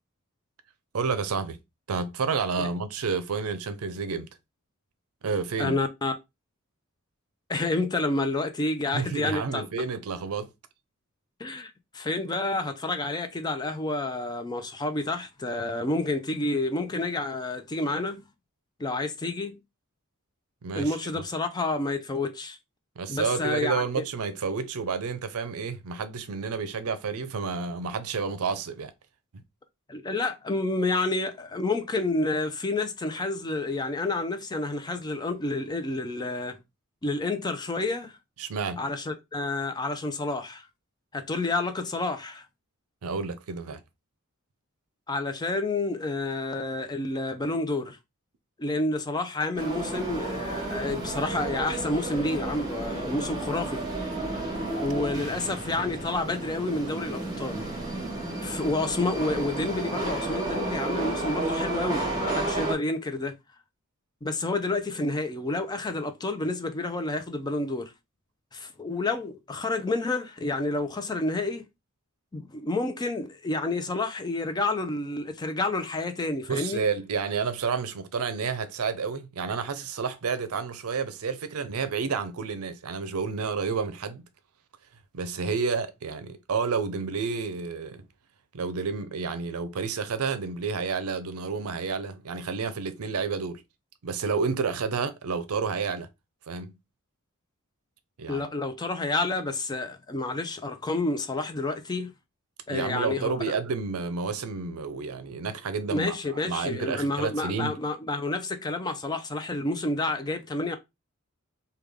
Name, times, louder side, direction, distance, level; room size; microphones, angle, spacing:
voice 1, 0.9-1.6 1.9-4.3 5.2-5.8 8.9-10.5 20.6-21.2 23.0-28.9 29.3-29.4 38.4-38.8 43.0-43.8 76.5-84.2 85.1-88.1 88.5-93.6 94.0-96.1 96.5-96.7 98.2-98.5 102.7-107.8, right 5 dB, 80° right, 0.5 m, -30 dB
voice 2, 5.6-6.2 7.5-9.7 11.4-18.2 18.8-19.6 20.7-22.6 23.1-24.0 29.9-36.6 37.0-38.2 38.8-40.7 41.1-42.5 45.1-48.0 48.6-53.8 54.8-57.7 58.4-63.3 64.2-67.9 68.5-71.6 72.3-76.8 98.3-102.1 102.7-103.4 105.9-110.8, left 2 dB, 20° left, 0.4 m, -29 dB
sound 1, 49.6-62.7, right 2 dB, 20° right, 1.3 m, -32 dB
3.3 x 2.3 x 3.5 m
head